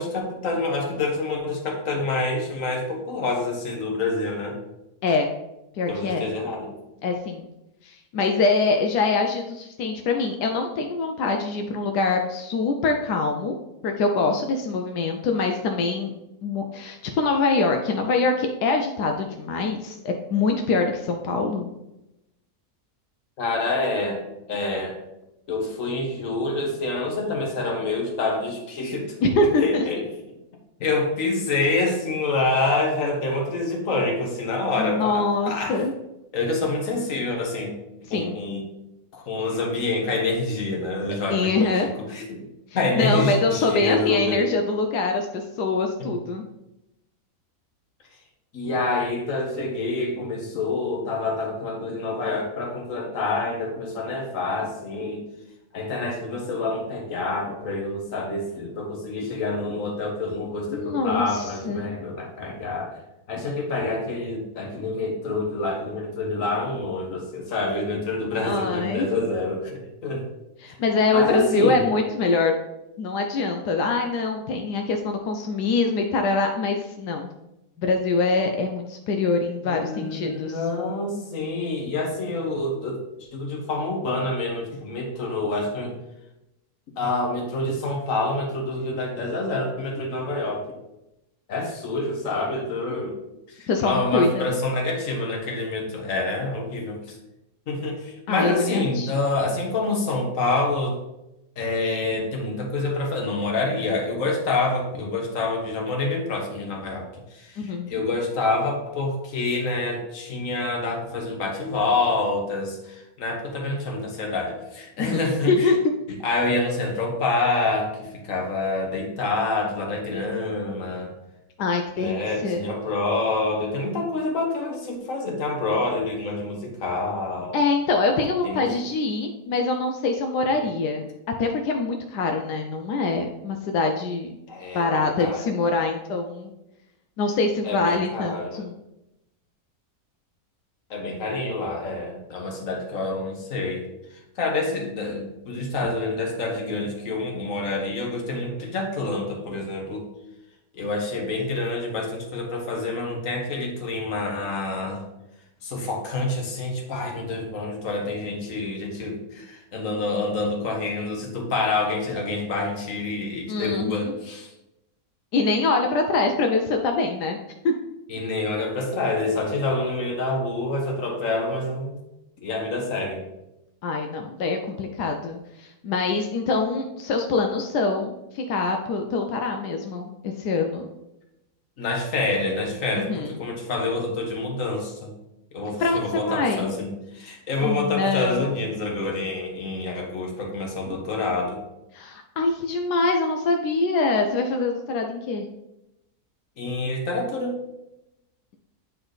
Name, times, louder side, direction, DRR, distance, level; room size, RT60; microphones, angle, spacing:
voice 1, 0.0-4.6 5.9-6.7 23.4-25.0 25.5-29.1 29.4-30.1 30.8-35.8 36.3-37.7 38.1-38.6 39.1-42.4 42.7-44.4 46.0-46.1 48.5-55.2 55.7-63.0 63.3-70.3 70.6-70.8 71.1-71.9 79.6-85.9 87.0-90.6 91.5-93.2 93.5-97.2 97.7-101.0 101.6-107.0 107.3-115.7 116.2-121.1 121.9-127.6 128.4-128.7 130.4-130.7 134.5-135.5 137.6-138.6 140.9-150.0 150.7-155.0 155.6-164.5 168.1-172.0 172.4-173.2 181.8-185.1 185.5-191.6 196.6-197.6, left 2 dB, 55° left, 1 dB, 1.6 m, -27 dB
voice 2, 5.8-6.3 7.0-7.4 7.8-13.6 13.8-16.1 16.4-21.7 29.2-29.8 34.8-35.9 38.1-38.4 41.3-41.9 43.0-46.4 60.7-62.0 68.4-69.1 70.6-72.5 73.0-77.3 77.8-80.5 93.7-94.5 98.3-99.1 107.6-107.9 115.0-115.8 121.6-122.6 127.5-134.3 134.7-136.5 137.2-138.7 163.5-164.0 165.3-167.4 167.6-167.7 173.8-180.9 183.0-183.3 185.8-186.7 187.6-188.5 191.9-195.5, left 3 dB, 85° left, 3 dB, 1.2 m, -24 dB
8.9 x 3.3 x 4.0 m, 0.91 s
omnidirectional pair, 1.7 m